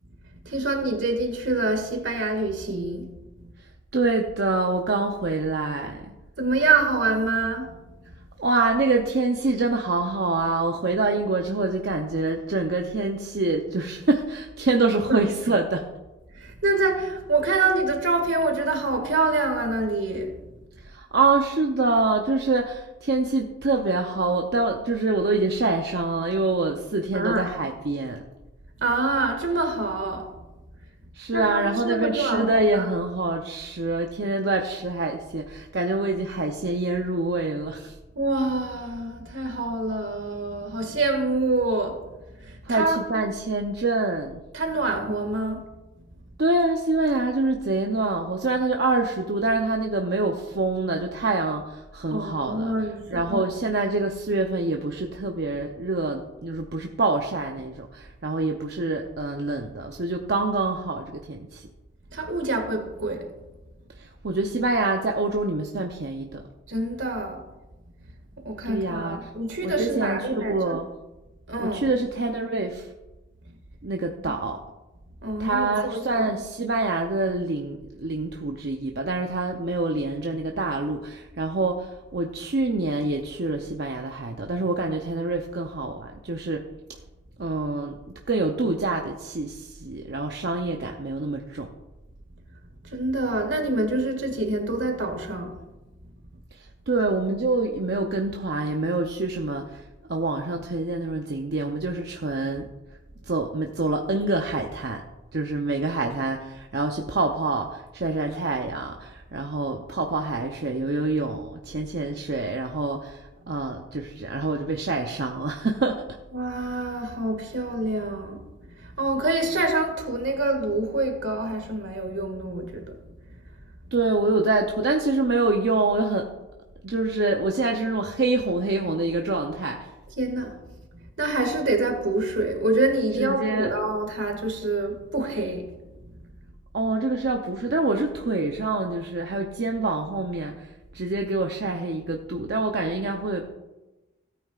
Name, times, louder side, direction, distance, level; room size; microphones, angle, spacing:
voice 1, 0.4-3.1 3.4-3.5 6.4-7.8 15.1-15.3 16.3-20.4 27.1-27.5 28.8-30.4 31.3-32.9 38.1-42.0 42.4-43.1 44.5-45.7 52.1-53.5 62.1-63.3 66.7-67.4 68.4-70.6 71.5-72.0 74.2-74.4 75.2-76.2 92.8-95.6 116.3-118.4 118.8-123.0 130.1-130.6 131.2-135.7, right 2 dB, 75° right, 2.0 m, -26 dB
voice 2, 3.9-6.1 8.4-15.9 20.8-28.2 31.1-38.0 42.6-44.4 46.4-52.7 53.1-61.7 64.0-66.4 68.7-69.2 69.6-70.9 71.6-72.9 73.8-74.6 75.4-86.6 87.4-88.0 88.3-91.7 96.5-102.7 103.2-105.0 105.3-116.0 123.9-126.3 126.8-129.9 133.2-133.7 136.7-143.5, right 3 dB, 60° right, 0.7 m, -26 dB
16.5 x 9.2 x 2.4 m
head